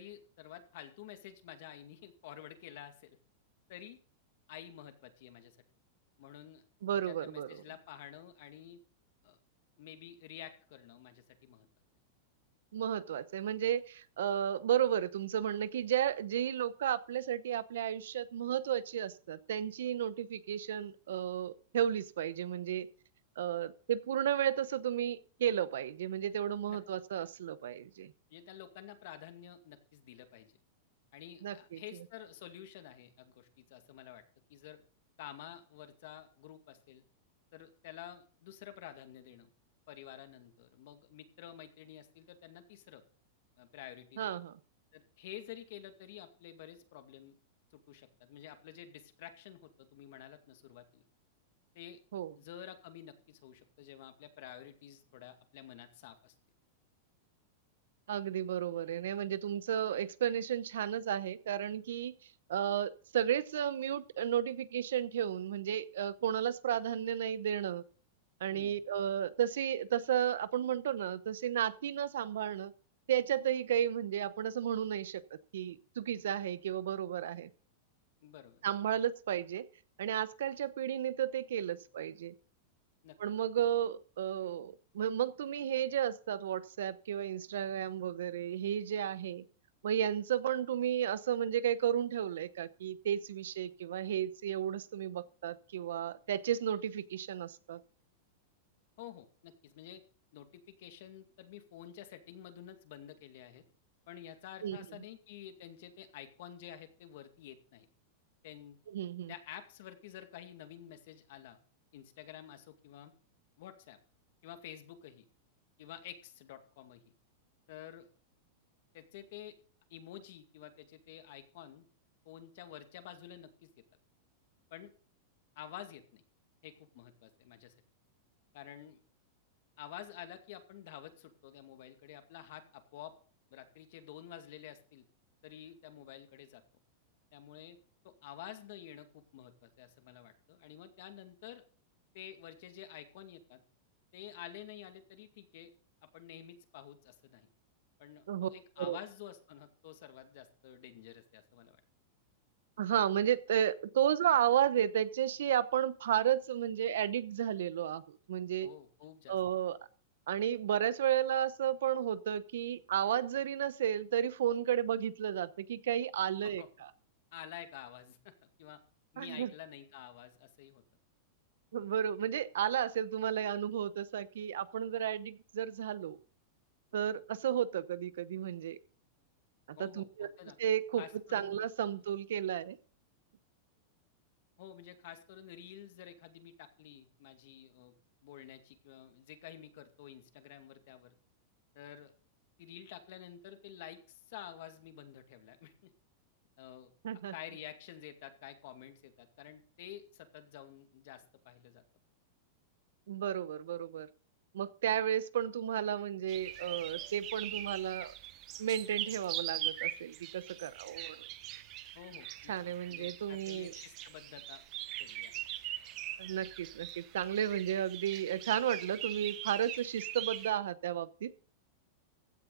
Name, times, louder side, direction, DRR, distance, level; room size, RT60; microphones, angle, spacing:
voice 1, 0.0-3.1 3.7-4.0 4.5-5.6 6.2-6.6 7.0-8.8 9.2-9.4 9.8-11.7 26.7-26.8 28.3-30.5 31.1-34.2 34.5-34.8 35.2-37.0 37.5-39.5 39.9-43.0 43.6-44.4 44.9-47.4 47.7-51.0 51.7-52.0 52.4-56.3 68.5-68.8 78.2-78.6 83.0-83.2 99.0-100.0 100.3-103.6 104.1-107.9 108.4-108.8 109.3-111.6 111.9-113.1 113.6-114.0 114.4-115.2 115.8-117.1 117.7-118.1 118.9-119.6 119.9-121.9 122.3-123.7 124.7-124.9 125.6-126.2 126.6-127.7 128.5-129.0 129.8-133.1 133.5-135.0 135.4-136.6 137.3-137.8 138.0-141.6 142.1-143.6 144.1-145.7 146.1-147.5 148.0-151.8 158.6-159.4 166.4-166.7 167.3-168.8 169.1-170.8 179.8-180.6 181.0-181.6 184.6-187.9 188.2-191.1 191.7-192.1 192.6-195.9 196.6-196.9 197.3-201.8 211.9-212.5 212.9-214.6 215.0-215.3, left 11 dB, 60° left, 8 dB, 2.2 m, -50 dB
voice 2, 6.8-7.6 12.7-22.9 23.4-28.1 31.4-31.8 44.2-44.6 52.1-52.3 58.1-62.1 62.5-67.8 68.4-72.7 73.1-75.2 75.5-77.5 78.6-79.7 80.0-82.3 83.2-89.4 89.8-97.8 104.6-104.8 108.9-109.3 148.3-148.5 148.8-149.0 152.8-158.7 159.3-159.8 160.3-166.6 169.2-169.5 171.7-176.2 176.9-178.8 179.7-180.3 180.6-181.0 181.3-182.8 197.0-197.3 203.1-204.1 204.5-208.1 208.6-211.3 212.5-213.7 216.2-221.4, right 10 dB, 85° right, 17 dB, 0.9 m, -33 dB
sound 1, 206.3-220.5, right 14 dB, 35° right, 1.1 m, -42 dB
15.5 x 9.8 x 4.0 m, 0.42 s
supercardioid pair, 160°, 0 cm